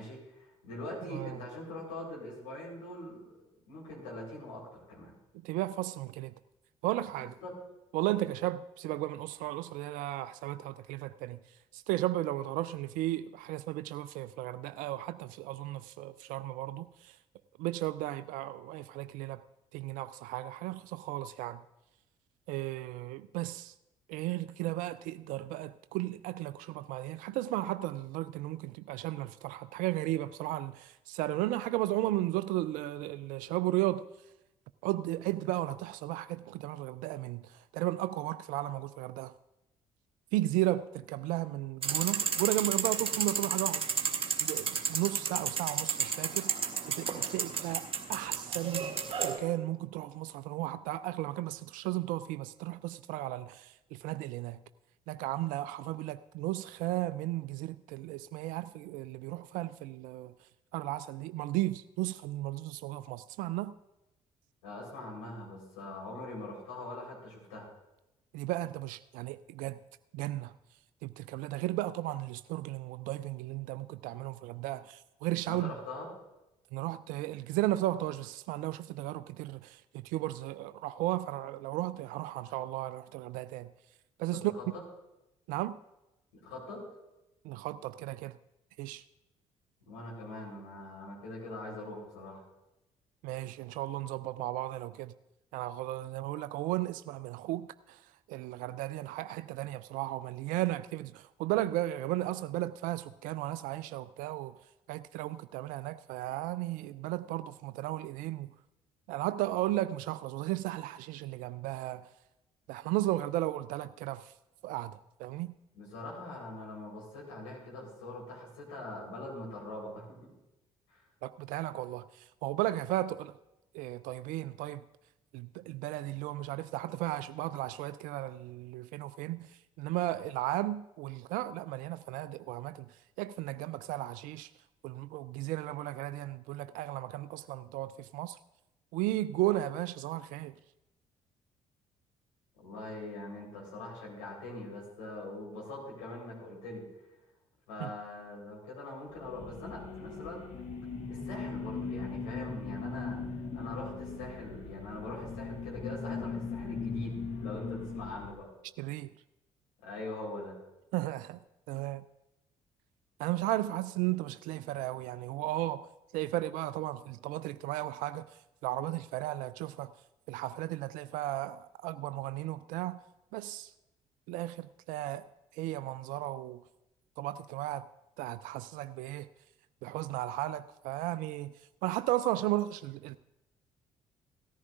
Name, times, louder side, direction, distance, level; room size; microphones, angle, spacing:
voice 1, 0.0-5.1 7.2-7.5 64.6-67.7 75.5-76.1 84.3-84.5 86.3-86.8 89.9-92.4 115.8-120.3 120.9-121.0 142.5-146.9 147.7-150.4 151.1-153.2 153.5-158.5 159.8-160.5, left 2 dB, 70° left, 4.2 m, -43 dB
voice 2, 5.4-6.3 6.8-7.4 7.9-17.2 17.6-19.4 19.7-21.6 22.5-23.7 24.1-34.1 34.8-39.3 40.3-43.8 44.4-46.5 46.9-48.9 49.2-54.6 55.1-63.8 68.3-69.8 70.1-70.5 71.0-75.7 76.7-83.7 84.2-84.8 85.5-85.8 87.4-88.4 88.8-89.0 93.2-95.1 95.5-104.5 104.9-108.5 109.1-112.1 112.7-114.3 114.6-115.5 121.2-123.4 123.7-124.8 125.3-134.5 134.8-138.4 138.9-140.5 147.8-147.9 158.8-159.1 160.9-161.4 161.7-162.1 163.2-165.9 166.1-168.3 168.6-169.9 170.3-173.0 173.3-173.7 174.3-175.3 175.5-176.6 177.2-177.9 178.2-179.3 179.8-181.5 181.8-183.2, right 16 dB, 60° right, 0.4 m, -35 dB
sound 1, 41.8-49.4, right 6 dB, 35° right, 1.3 m, -32 dB
sound 2, 149.1-158.3, left 4 dB, 50° left, 1.8 m, -39 dB
18.0 x 14.0 x 2.5 m
figure-of-eight pair, 45°, 16 cm